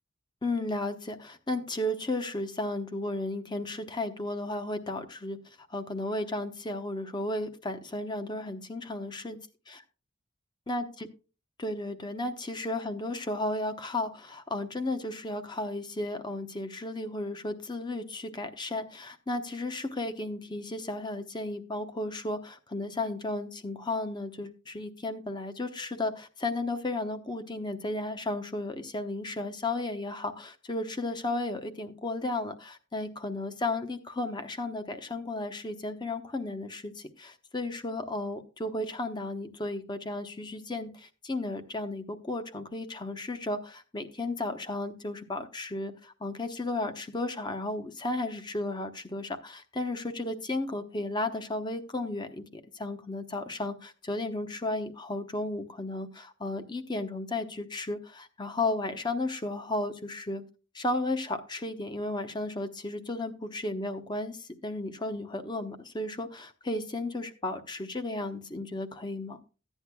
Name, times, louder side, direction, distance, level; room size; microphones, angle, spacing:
voice 1, 0.4-5.4 5.7-9.4 10.7-11.1 11.6-60.4 60.7-69.4, left 2 dB, 20° left, 0.9 m, -34 dB
15.0 x 9.9 x 2.3 m
head